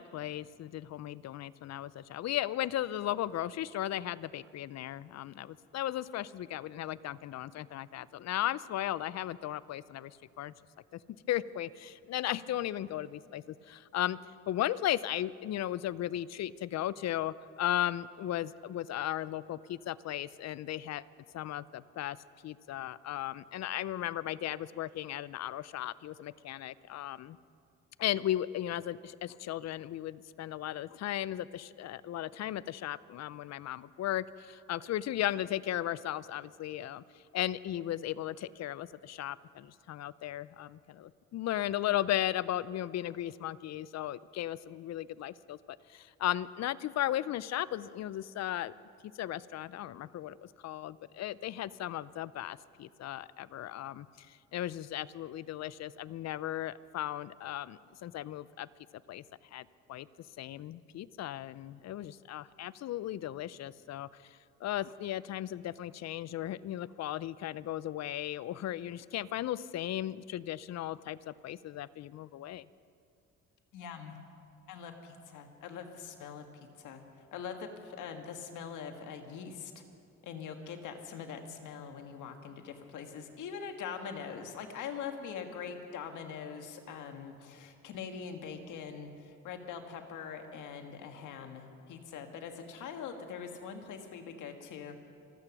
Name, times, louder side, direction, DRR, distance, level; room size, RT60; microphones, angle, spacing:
voice 1, 0.0-10.5 10.9-11.0 11.3-14.2 14.5-21.0 21.3-22.2 22.4-27.4 28.0-37.0 37.3-48.7 49.2-58.7 59.1-59.2 59.5-60.1 60.4-72.7, left 13 dB, 60° left, 19 dB, 0.5 m, -36 dB
voice 2, 73.7-74.2 74.7-76.4 76.8-77.0 77.3-79.8 80.2-95.0, left 6 dB, 80° left, 5 dB, 1.6 m, -43 dB
25.5 x 8.8 x 6.0 m, 2.6 s
cardioid pair, 90°, 30 cm